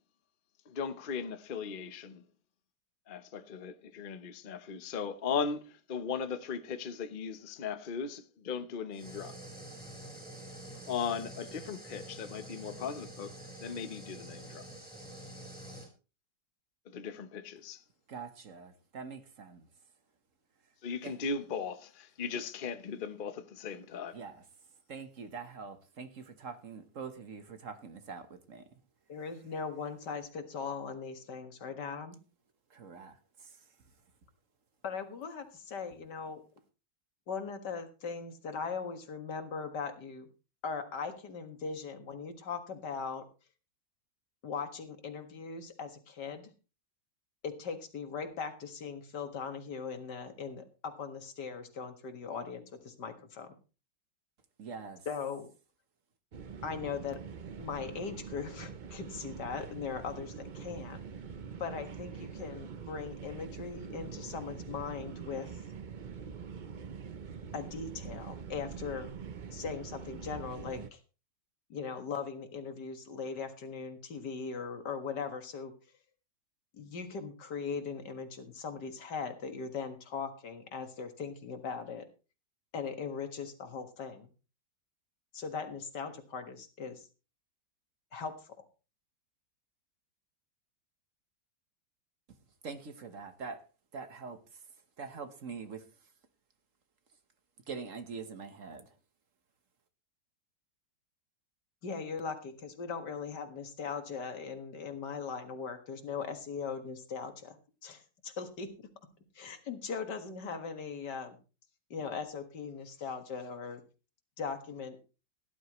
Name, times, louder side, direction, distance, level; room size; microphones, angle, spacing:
voice 1, 0.7-2.2 3.1-9.3 10.9-13.3 13.6-14.6 16.9-17.8 20.8-24.2, left 6 dB, 40° left, 0.8 m, -37 dB
sound 1, 8.9-15.9, right 1 dB, 5° right, 4.1 m, -47 dB
voice 2, 18.1-19.7 21.0-21.2 24.1-24.4 24.9-28.6 32.7-33.5 54.6-55.1 92.6-93.6 93.9-94.4 95.0-95.8 97.7-98.9, right 5 dB, 50° right, 1.4 m, -44 dB
voice 3, 29.1-32.2 34.8-36.4 37.3-40.3 40.6-43.2 44.4-46.5 47.4-53.5 55.1-55.5 56.6-57.2 57.6-61.0 61.6-65.6 67.5-69.1 69.5-71.0 71.7-75.7 76.7-82.1 82.7-84.3 85.3-87.1 88.1-88.5 101.8-107.6 107.8-108.9 109.4-111.4 111.9-113.8 114.4-115.0, left 5 dB, 70° left, 2.3 m, -39 dB
sound 2, 56.3-70.9, right 6 dB, 80° right, 0.4 m, -44 dB
17.0 x 11.0 x 3.1 m
omnidirectional pair, 1.9 m